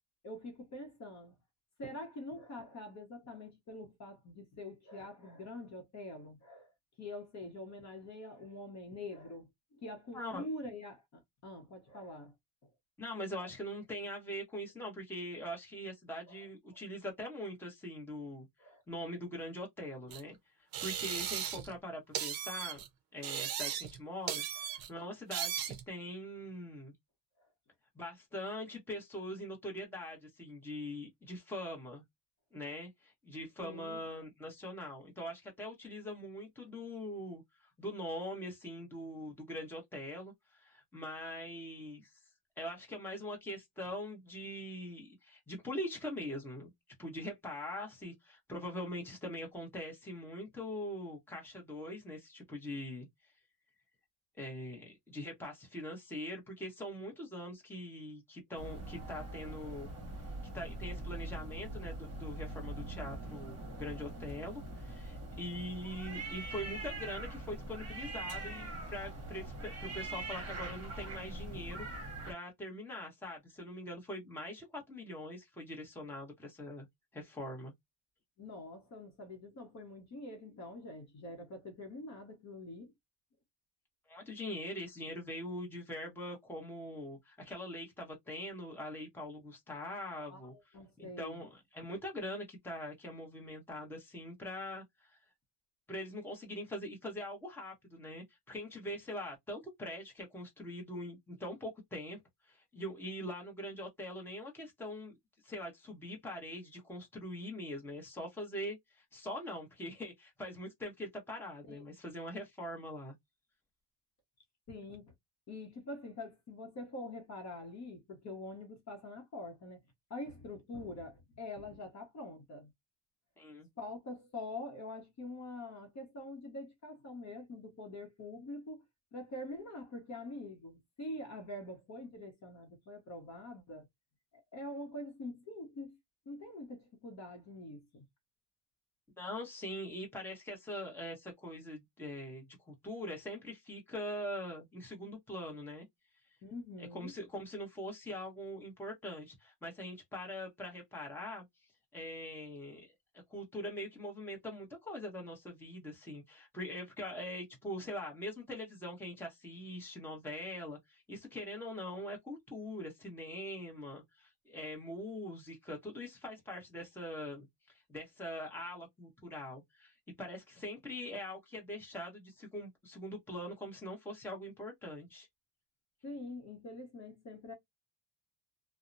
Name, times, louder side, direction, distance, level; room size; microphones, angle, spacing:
voice 1, 0.2-1.4 1.8-6.7 7.0-12.3 13.4-13.5 18.6-18.8 20.8-20.9 33.6-34.0 78.4-82.9 90.3-91.4 111.7-111.8 114.7-115.1 115.5-122.7 123.8-128.8 129.1-133.9 134.3-136.0 136.3-138.0 146.4-147.1 176.0-177.5, left 2 dB, 35° left, 0.8 m, -45 dB
voice 2, 10.1-10.5 13.0-18.5 18.9-20.4 20.8-22.8 23.1-26.9 27.9-32.0 32.5-37.4 37.8-42.1 42.6-46.7 47.0-53.3 54.4-59.9 60.5-71.9 72.2-76.9 77.1-77.7 84.1-95.2 95.9-102.2 102.5-105.2 105.4-113.1 123.4-123.7 139.2-145.9 146.8-151.4 151.9-152.9 153.3-175.3, left 1 dB, 5° left, 0.8 m, -43 dB
sound 1, 20.1-20.2 20.7-21.8 22.1-22.9 23.2-24.0 24.3-24.9 25.3-25.8, right 9 dB, 50° right, 0.6 m, -37 dB
sound 2, 58.5-72.3, right 2 dB, 30° right, 1.3 m, -43 dB
2.7 x 2.1 x 2.4 m
cardioid pair, 155°, 46 cm